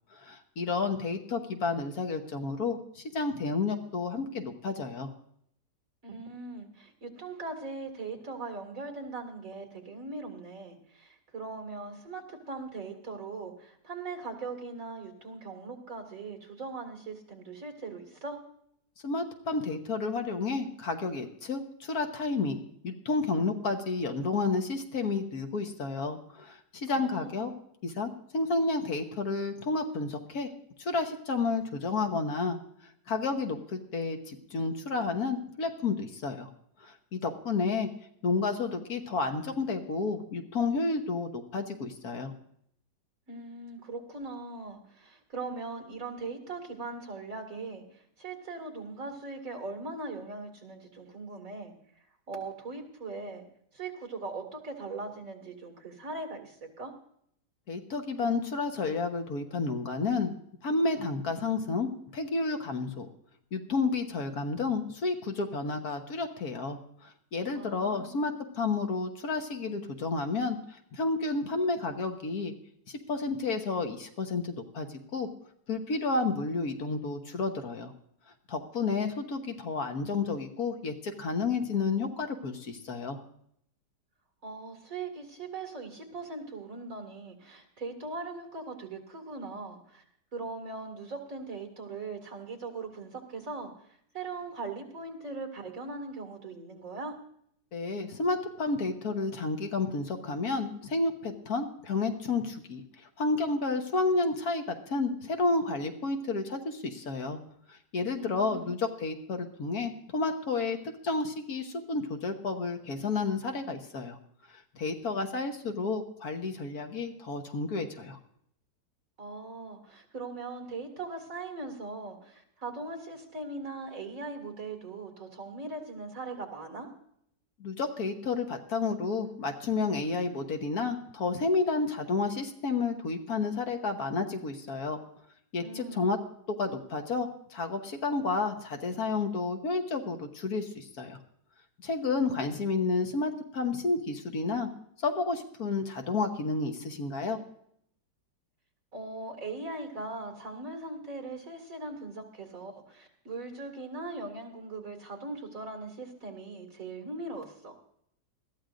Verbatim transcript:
이런 데이터 기반 의사결정으로 시장 대응력도 함께 높아져요. 음, 유통까지 데이터가 연결된다는 게 되게 흥미롭네. 그러면 스마트팜 데이터로 판매 가격이나 유통 경로까지 조정하는 시스템도 실제로 있어? 스마트팜 데이터를 활용해 가격 예측, 출하 타이밍, 유통 경로까지 연동하는 시스템이 늘고 있어요. 시장 가격, 아, 기상, 생산량 데이터를 통합 분석해 출하 시점을 조정하거나 가격이 높을 때 집중 출하하는 플랫폼도 있어요. 이 덕분에 농가 소득이 더 안정되고 유통 효율도 높아지고 있어요. 음, 그렇구나. 그러면 이런 데이터 기반 전략이 실제로 농가 수익에 얼마나 영향을 주는지 좀 궁금해. 어, 도입 후에 수익 구조가 어떻게 달라지는지 좀 그 사례가 있을까? 데이터 기반 출하 전략을 도입한 농가는 판매 단가 상승, 폐기율 감소, 유통비 절감 등 수익 구조 변화가 뚜렷해요. 예를 들어 아, 스마트팜으로 출하 시기를 조정하면 평균 판매 가격이 십 퍼센트에서 이십 퍼센트 높아지고 불필요한 물류 이동도 줄어들어요. 덕분에 소득이 더 안정적이고 예측 가능해지는 효과를 볼 수 있어요. 아, 수익이 십에서 이십 퍼센트 오른다니 데이터 활용 효과가 되게 크구나. 그러면 누적된 데이터를 장기적으로 분석해서 새로운 관리 포인트를 발견하는 경우도 있는 거야? 네, 스마트팜 데이터를 장기간 분석하면 생육 패턴, 병해충 주기, 환경별 수확량 차이 같은 새로운 관리 포인트를 찾을 수 있어요. 예를 들어 음. 누적 데이터를 통해 토마토의 특정 시기 수분 조절법을 개선하는 사례가 있어요. 데이터가 쌓일수록 관리 전략이 더 정교해져요. 아, 그러면 데이터가 쌓이면서 자동화 시스템이나 에이아이 모델도 더 정밀해지는 사례가 많아? 누적 데이터를 바탕으로 맞춤형 에이아이 모델이나 더 세밀한 자동화 시스템을 도입하는 사례가 많아지고 있어요. 예측 음, 정확도가 높아져 작업 시간과 자재 사용도 효율적으로 줄일 수 있어요. 최근 관심 있는 스마트팜 신기술이나 써보고 싶은 자동화 기능이 있으신가요? 어, 에이아이가 작물 상태를 실시간 분석해서 물주기나 영양 공급을 자동 조절하는 시스템이 제일 흥미로웠어.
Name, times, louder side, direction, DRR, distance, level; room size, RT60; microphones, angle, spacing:
voice 1, 0.1-5.1 19.0-27.5 27.8-30.5 30.8-32.6 33.1-36.5 36.8-37.9 38.2-42.3 57.7-60.3 60.6-63.1 63.5-66.8 67.3-72.5 72.9-74.9 75.1-75.3 75.7-77.9 78.5-83.2 97.7-107.4 107.7-110.8 111.0-114.2 114.7-118.2 127.6-135.0 135.5-136.2 136.5-141.2 141.8-144.7 145.0-147.4, left 3 dB, 60° left, 5 dB, 1.6 m, -31 dB
voice 2, 6.0-18.4 26.9-27.5 43.3-51.7 52.3-53.4 53.7-56.9 67.5-68.2 84.4-90.0 90.3-93.7 94.1-97.2 108.2-108.8 119.2-126.9 135.6-136.1 148.9-157.7, right 3 dB, 50° right, 4 dB, 2.7 m, -40 dB
20.5 x 13.5 x 2.6 m, 0.69 s
omnidirectional pair, 1.9 m